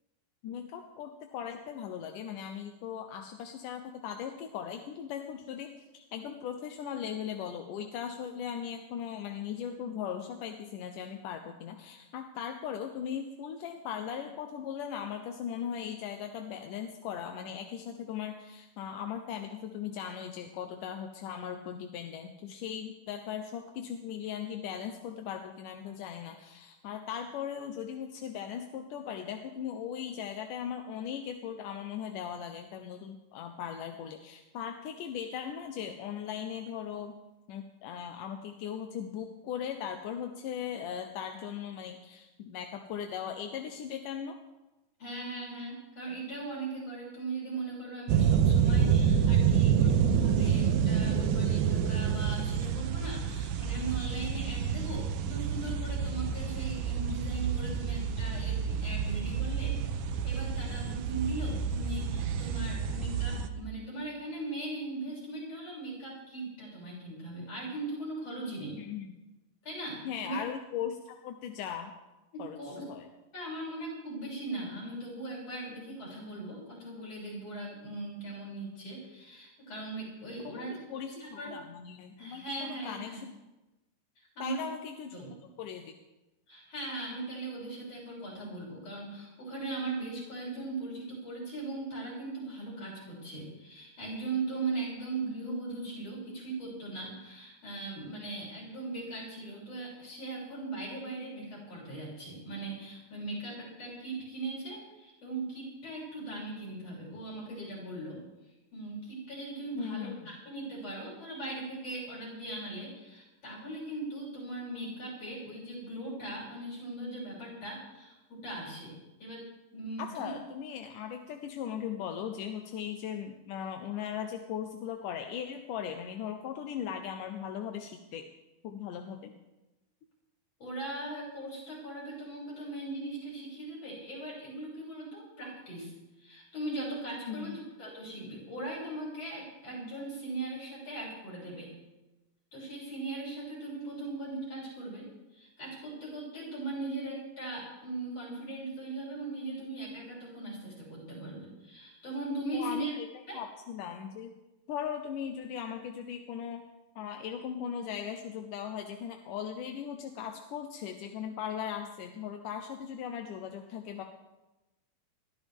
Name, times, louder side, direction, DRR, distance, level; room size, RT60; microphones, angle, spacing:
voice 1, 0.4-37.2 37.5-44.3 68.8-69.2 70.0-71.9 72.4-72.6 72.9-73.1 80.4-83.3 84.4-85.1 85.6-86.0 109.7-110.3 120.0-128.3 128.6-129.3 137.3-137.6 152.5-154.3 154.7-156.6 157.0-164.0, left 8 dB, 70° left, 4 dB, 2.2 m, -38 dB
voice 2, 45.0-68.8 69.6-70.4 72.3-72.8 73.3-81.5 82.2-83.2 84.2-84.6 85.1-85.3 86.5-108.2 108.7-120.3 130.6-135.9 136.2-141.7 142.5-152.9 153.3-153.4, right 2 dB, 40° left, -4 dB, 7.8 m, -39 dB
sound 1, 48.1-63.5, right 7 dB, 75° right, 2.5 m, -28 dB
22.5 x 14.0 x 3.6 m, 1.0 s
omnidirectional pair, 4.5 m